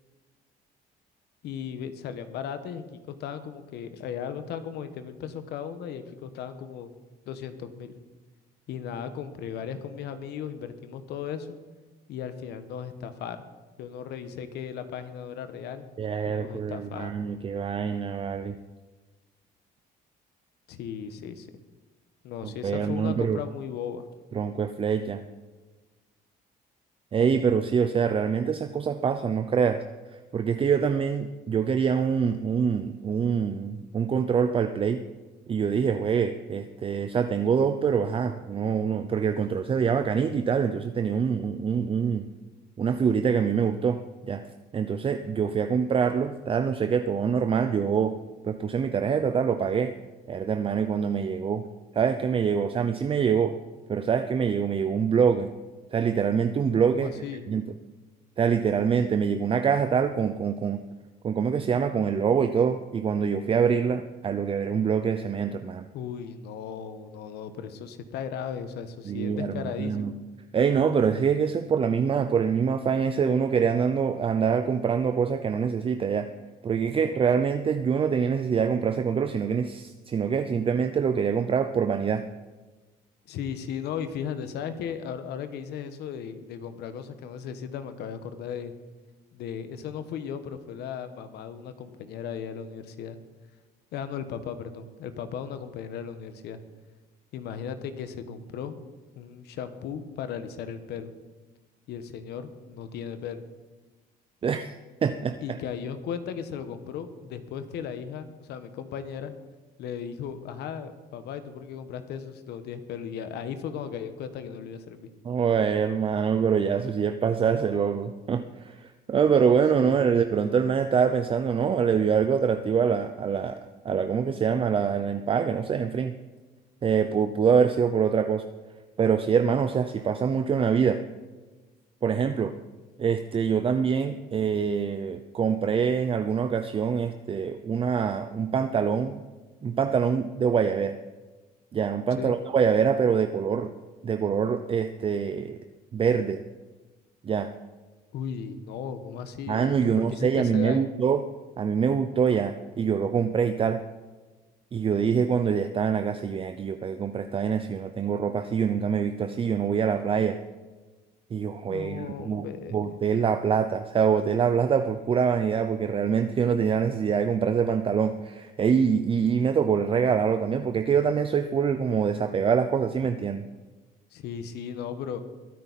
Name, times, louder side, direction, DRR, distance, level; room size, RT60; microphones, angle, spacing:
voice 1, 1.4-6.9 7.3-7.9 8.7-11.6 12.1-13.4 13.8-15.9 16.3-17.1 20.7-21.5 22.2-24.1 45.3-45.5 56.9-57.4 65.9-70.1 77.4-77.5 83.3-88.7 89.3-93.2 93.9-96.6 97.3-98.8 99.2-101.1 101.9-103.4 105.4-109.3 109.8-115.1 119.8-120.1 142.2-142.4 148.1-150.9 161.7-162.8 174.1-175.2, left 7 dB, 75° left, 10 dB, 1.2 m, -36 dB
voice 2, 16.0-18.6 22.4-23.4 24.3-25.2 27.1-29.8 30.3-35.0 35.5-42.3 42.8-44.4 44.7-48.2 48.4-49.9 50.3-51.7 51.9-53.5 53.9-55.5 55.9-57.1 57.5-57.7 58.4-60.8 61.2-65.9 69.1-70.1 70.5-76.3 76.6-82.3 104.4-104.7 105.0-105.4 115.2-123.6 123.8-126.2 126.8-128.4 129.0-131.0 132.0-132.5 133.0-139.2 139.6-140.9 141.7-143.7 144.0-145.6 145.9-146.4 147.2-147.5 149.5-151.2 151.6-153.8 154.7-160.4 161.3-173.4, right 6 dB, 30° right, 9 dB, 0.6 m, -25 dB
21.5 x 9.4 x 4.2 m, 1.3 s
cardioid pair, 110°, 17 cm